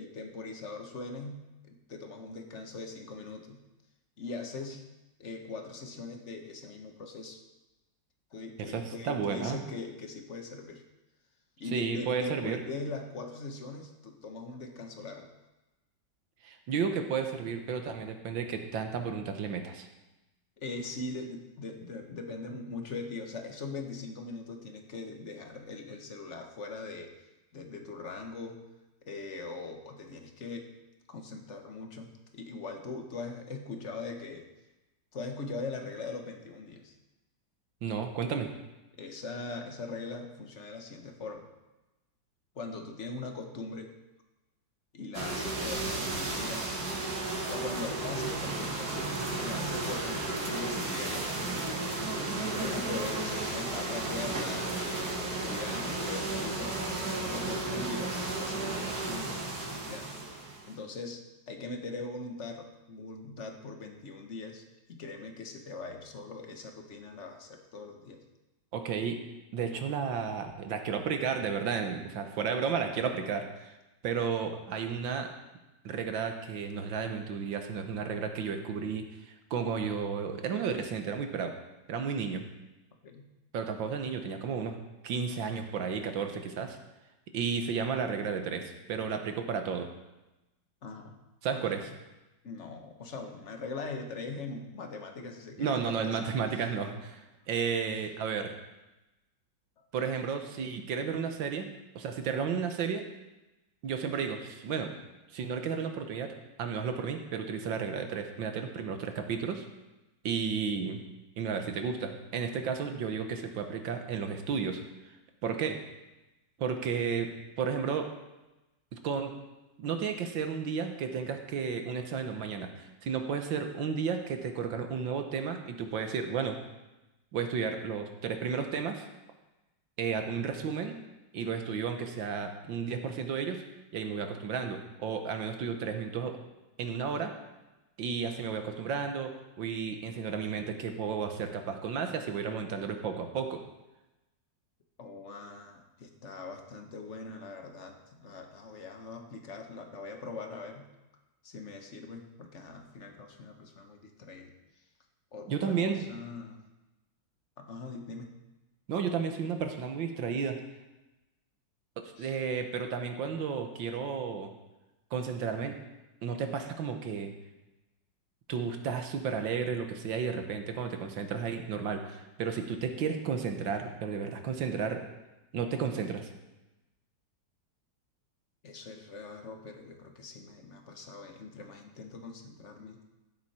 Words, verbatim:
el temporizador suene, te tomas un descanso de cinco minutos y haces eh, cuatro sesiones de ese mismo proceso. Tú, Esa tú, está tú dices buena. que, que sí puede servir. Y Sí, de- puede después servir. de las cuatro sesiones, tú tomas un descanso largo. Yo digo que puede servir, pero también depende de qué tanta voluntad le metas. Eh, sí, de- de- de- depende mucho de ti. O sea, esos veinticinco minutos tienes que dejar el, el celular fuera de, de- de tu rango, eh, o, o te tienes que concentrar mucho. Y igual tú, tú has escuchado de que, tú has escuchado de la regla de los veintiún días. No, cuéntame. Esa, esa regla funciona de la siguiente forma. Cuando tú tienes una costumbre y la haces por veintiún días, o cuando la haces por veintiún días y la haces por veintiún días siguientes, por ejemplo, esa es la regla de la, que llaman los veintiún días consecutivos, ¿ya? Entonces hay que meter voluntad, voluntad por veintiún días y créeme que se te va a ir solo. Esa rutina la vas a hacer todos los días. Ok, de hecho la, la quiero aplicar, de verdad, o sea, fuera de broma la quiero aplicar, pero hay una regla que no es la de mi día, sino es una regla que yo descubrí como yo era un adolescente, era muy pelado, era muy niño, ¿Ok? pero tampoco era niño, tenía como unos quince años por ahí, catorce quizás, y se llama la regla de tres, pero la aplico para todo. Ajá. ¿Sabes cuál es? No, o sea, una regla de tres en matemáticas si se quiere No, no, no, llamar en así. matemáticas no. Eh, a ver. Por ejemplo, si quieres ver una serie, o sea, si te regalan una serie, yo siempre digo, bueno, si no le quieres dar una oportunidad, al menos hazlo por mí, pero utiliza la regla de tres. Mírate los primeros tres capítulos y, y mira si te gusta. En este caso, yo digo que se puede aplicar en los estudios. ¿Por Ok. qué? Porque, por ejemplo, con, no tiene que ser un día que tengas que un examen mañana, sino puede ser un día que te colocaron un nuevo tema y tú puedes decir, bueno, voy a estudiar los tres primeros temas, eh, hago un resumen y lo estudio aunque sea un diez por ciento de ellos y ahí me voy acostumbrando. O al menos estudio tres minutos en una hora y así me voy acostumbrando, voy enseñando a mi mente que puedo ser capaz con más y así voy remontándolo poco a poco. Oh, ah, está bastante buena, la verdad. La, la voy a aplicar, la, la voy a probar a ver si me sirve, porque ajá, al final y al cabo soy una persona muy distraída. Yo Otra cosa. también, Ajá, di- dime. no, yo también soy una persona muy distraída. Eh, pero también cuando quiero concentrarme, ¿no te pasa como que tú estás súper alegre, lo que sea, y de repente cuando te concentras ahí, normal? Pero si tú te quieres concentrar, pero de verdad concentrar, no te concentras. Eso es raro, pero yo creo que sí me, me ha pasado. Entre más intento concentrarme,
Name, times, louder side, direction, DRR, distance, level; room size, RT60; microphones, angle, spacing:
voice 1, 0.0-1.4 1.7-3.6 4.2-4.8 5.2-7.4 8.3-10.8 11.6-15.3 20.6-27.1 27.5-28.6 29.0-30.7 31.1-34.5 35.1-36.9 39.0-41.5 42.5-43.9 44.9-46.8 47.4-49.0 49.4-51.6 52.5-56.7 57.2-59.4 59.8-60.1 60.6-64.6 64.9-68.2 83.0-83.3 90.8-91.2 91.5-91.9 92.4-96.6 145.0-150.9 151.4-154.5 155.3-156.6 157.6-158.3 162.2-162.4 178.6-183.0, left 3 dB, 40° left, 4 dB, 1.4 m, -41 dB
voice 2, 8.6-9.6 11.7-12.6 16.4-19.9 37.8-38.5 68.7-69.2 69.5-73.8 74.0-75.3 75.9-79.0 79.5-81.5 81.9-82.5 83.5-84.8 85.0-86.8 87.3-89.9 91.4-91.9 95.6-98.6 99.9-103.0 103.8-104.9 105.3-109.7 110.2-111.0 111.4-114.8 115.4-115.8 116.6-117.3 117.6-118.1 118.9-119.3 119.8-126.6 127.3-129.1 130.0-131.0 131.3-133.6 133.9-136.4 136.8-137.3 138.0-143.6 155.5-156.1 158.9-160.6 162.0-164.5 165.1-165.8 166.2-167.3 168.5-175.0 175.5-176.3, right 6 dB, 85° right, 6 dB, 1.9 m, -33 dB
sound 1, 45.1-60.7, right 2 dB, 55° right, 2.1 m, -33 dB
15.0 x 8.1 x 4.3 m, 1.0 s
omnidirectional pair, 2.0 m